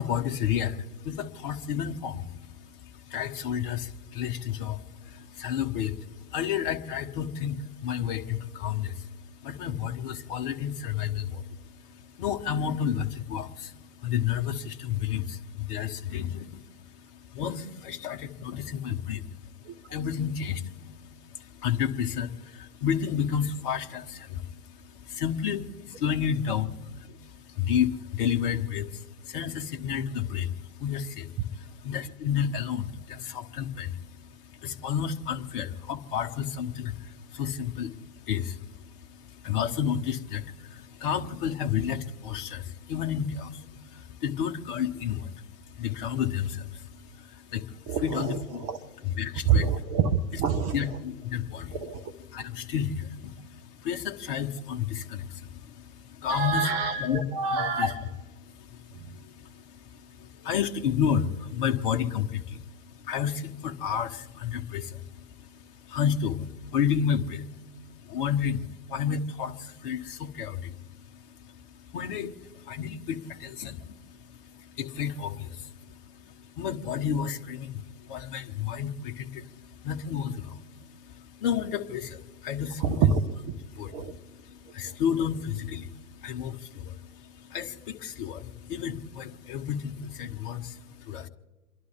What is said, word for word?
bodies react before thoughts even form. Tight shoulders, clenched jaw, shallow breath. Earlier I tried to think my way into calmness, but my body was already in survival mode. No amount of logic works when the nervous system believes there's danger. Once I started noticing my breath, everything changed. Under pressure, breathing becomes fast and shallow. Simply slowing it down, deep, deliberate breaths sends a signal to the brain we are safe. That signal alone can soften pain. It's almost unfair how powerful something so simple is. I've also noticed that calm people have relaxed postures, even in chaos. They don't curl inward, they ground themselves, like feet on the floor, back straight. It's clear to their body. I am still here. Pressure thrives on disconnection. Calmness thrives on pressure. I used to ignore my body completely. I would sit for hours under pressure, hunched over, holding my breath, wondering why my thoughts felt so chaotic. When I finally paid attention, it felt obvious. My body was screaming while my mind pretended nothing was wrong. Now under pressure, I do something important. I slow down physically. I move slower. I speak slower, even when everything inside wants to rush.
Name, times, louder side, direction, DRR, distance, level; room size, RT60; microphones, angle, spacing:
voice 1, 0.0-48.6 49.0-49.7 50.7-51.8 52.3-56.6 57.0-57.2 57.8-57.9 58.4-83.0 83.7-91.3, left 8 dB, 35° left, 3 dB, 1.3 m, -32 dB
voice 2, 47.9-48.8 49.3-51.0 51.7-52.1 56.3-57.9 59.0-59.2 82.8-83.2 83.8-84.2 84.8-85.0, right 6 dB, 20° right, 6 dB, 0.8 m, -27 dB
29.0 x 11.5 x 3.7 m, 1.2 s
figure-of-eight pair, 125°, 46 cm